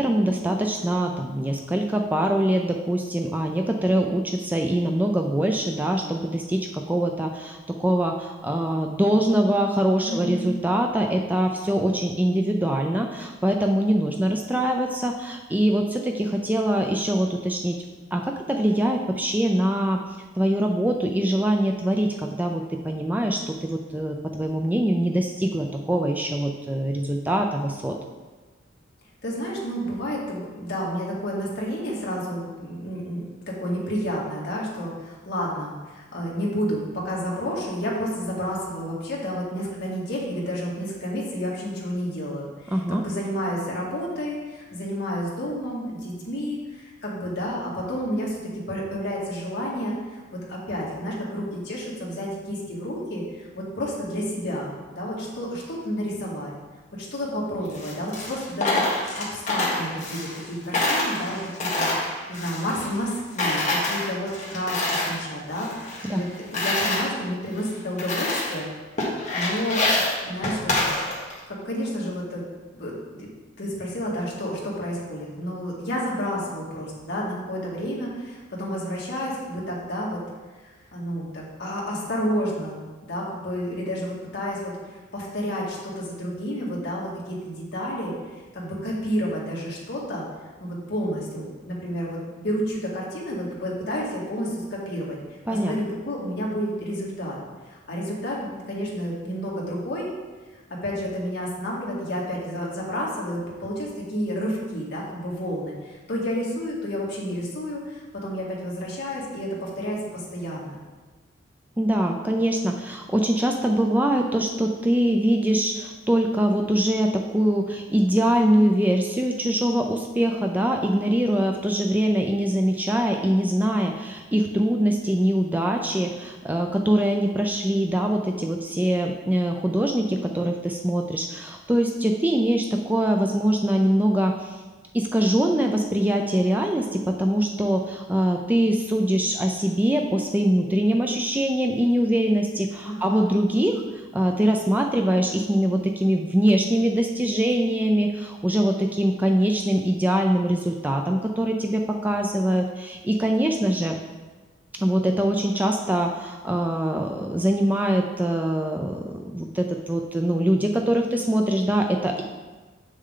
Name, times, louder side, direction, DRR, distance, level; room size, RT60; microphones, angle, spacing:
voice 1, 0.0-17.7 18.1-20.0 20.3-28.0 42.7-43.0 66.0-66.2 95.5-95.7 111.8-134.6 134.9-143.8 144.1-154.0 154.7-162.2, right 1 dB, 10° right, 3 dB, 0.4 m, -23 dB
voice 2, 10.1-10.5 29.2-48.4 48.7-50.0 50.5-56.5 56.9-68.7 69.3-70.9 71.5-72.4 72.7-73.3 73.6-80.2 80.6-84.7 85.1-88.1 88.5-90.2 90.6-95.2 95.5-97.4 97.7-100.1 100.7-110.8 142.8-143.3, equal, 60° left, -5 dB, 2.0 m, -30 dB
Coin (dropping), 57.7-60.5 60.7-63.1 63.4-65.2 65.5-67.0 67.6-67.7 68.0-68.6 69.0-71.4, left 2 dB, 40° left, 1.8 m, -26 dB
7.6 x 6.4 x 3.8 m, 1.3 s
head